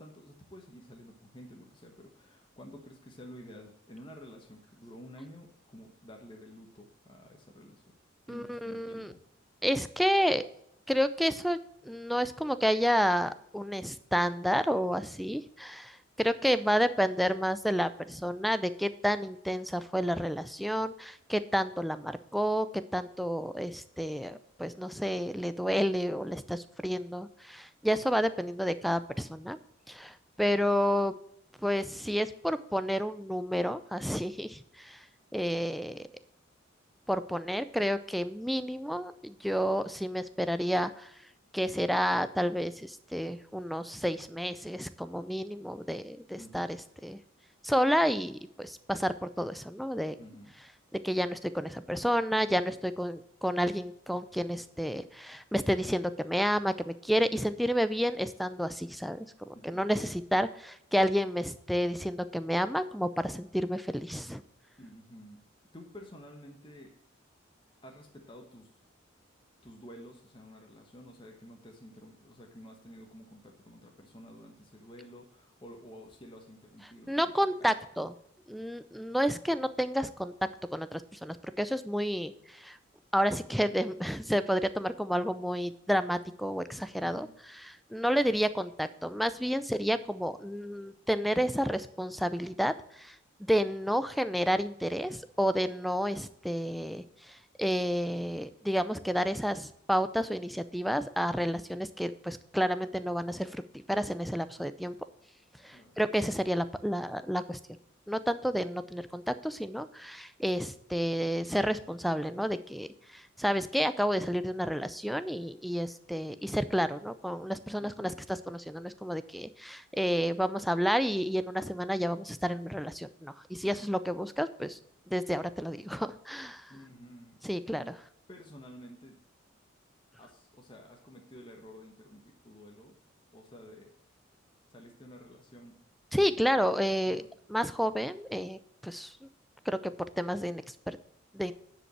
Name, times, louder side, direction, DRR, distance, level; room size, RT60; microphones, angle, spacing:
voice 1, 0.0-7.8 8.3-9.2 46.4-46.7 50.2-50.6 59.5-59.9 64.8-65.4 65.7-66.9 67.8-68.7 69.6-77.7 87.0-87.3 105.7-106.0 117.8-118.2 123.6-123.7 126.7-127.4 127.8-127.9 128.3-129.2 130.2-132.9 133.3-133.9 134.7-135.8 137.1-137.3, equal, 25° left, 1 dB, 1.1 m, -51 dB
voice 2, 8.3-9.1 9.6-10.4 10.9-11.6 11.8-29.6 29.9-31.1 31.6-35.0 35.3-36.1 37.1-41.1 41.5-46.8 47.0-47.2 47.6-50.2 50.9-59.3 59.6-64.4 77.1-78.1 78.5-80.3 80.7-82.8 83.1-87.3 87.7-103.6 103.9-105.0 105.6-107.6 108.1-112.9 113.1-124.8 125.1-126.7 127.4-127.8 136.1-137.2 137.5-139.1 139.7-141.0 141.3-141.5, equal, ahead, 12 dB, 0.4 m, -30 dB
9.8 x 5.2 x 6.1 m, 0.75 s
head